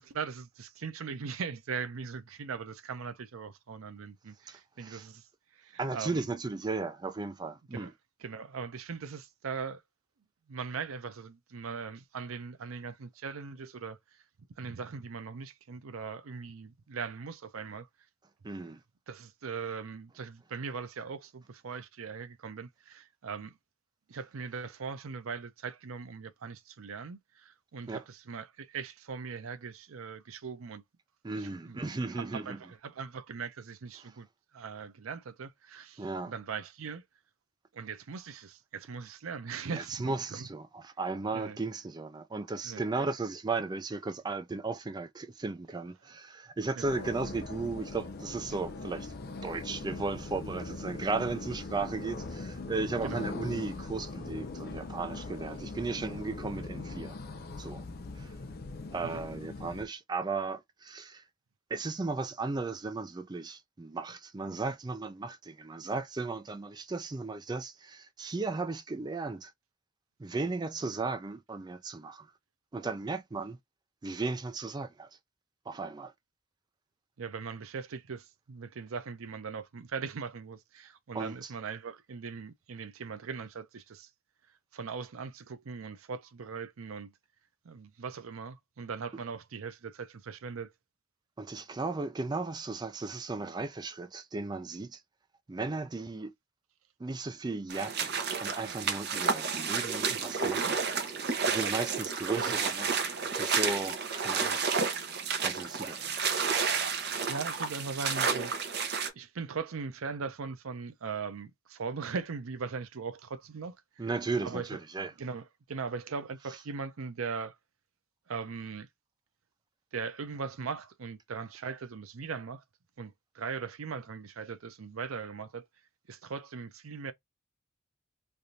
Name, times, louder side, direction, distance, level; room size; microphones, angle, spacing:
voice 1, 0.0-5.3 5.5-6.3 7.7-7.9 8.2-9.8 10.5-14.2 14.6-17.9 19.1-23.6 24.1-30.8 31.4-34.3 34.5-37.0 37.7-40.5 41.3-41.6 42.6-43.1 46.8-46.9 53.0-53.2 59.0-59.2 77.2-84.1 84.7-87.1 87.6-90.7 100.1-100.2 102.3-102.6 106.9-108.5 109.1-114.1 114.4-114.8 115.2-117.6 118.3-118.9 119.9-122.6 123.0-125.7 126.1-127.1, right 5 dB, 90° right, 0.6 m, -40 dB
voice 2, 4.5-5.1 5.8-7.9 18.4-18.8 27.9-28.0 31.2-32.6 34.0-34.1 36.0-36.3 39.7-49.1 49.4-57.2 57.6-57.8 58.2-58.4 58.9-61.2 61.7-69.5 70.2-72.3 72.7-73.6 74.0-75.1 75.7-76.1 81.1-81.5 91.4-95.0 95.5-96.3 97.0-100.8 101.5-104.7 105.4-106.3 114.0-115.1, right 3 dB, 20° right, 0.4 m, -36 dB
sound 1, 46.8-59.9, left 3 dB, 50° left, 0.6 m, -41 dB
sound 2, 97.7-109.1, right 5 dB, 50° right, 0.9 m, -31 dB
3.3 x 2.5 x 2.7 m
head